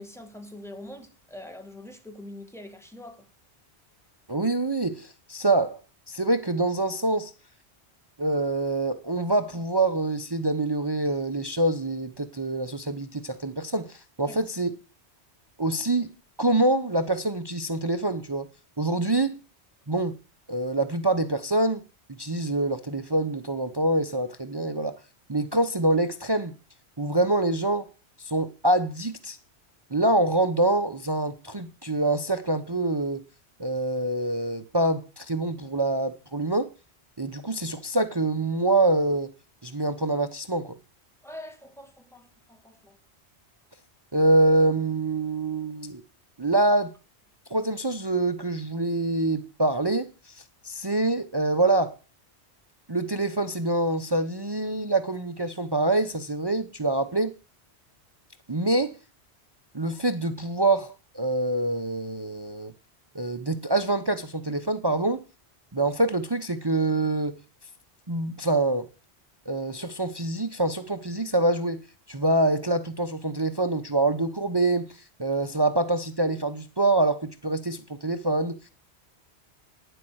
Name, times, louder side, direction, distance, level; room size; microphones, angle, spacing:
voice 1, 0.0-3.3 14.3-14.4 41.2-43.0, left 1 dB, ahead, 2.2 m, -44 dB
voice 2, 4.3-5.8 6.1-7.3 8.2-14.7 15.6-18.5 18.8-19.4 19.9-20.2 20.5-21.8 22.2-25.0 25.3-26.6 27.0-27.9 28.2-29.4 29.9-33.2 33.6-36.7 37.2-39.3 39.6-40.8 44.1-46.0 46.4-46.9 47.5-52.0 52.9-57.3 58.5-59.0 59.7-62.7 63.1-65.2 65.7-67.4 68.1-68.9 69.5-78.6, right 2 dB, 25° right, 0.7 m, -25 dB
10.0 x 7.9 x 7.9 m
omnidirectional pair, 1.1 m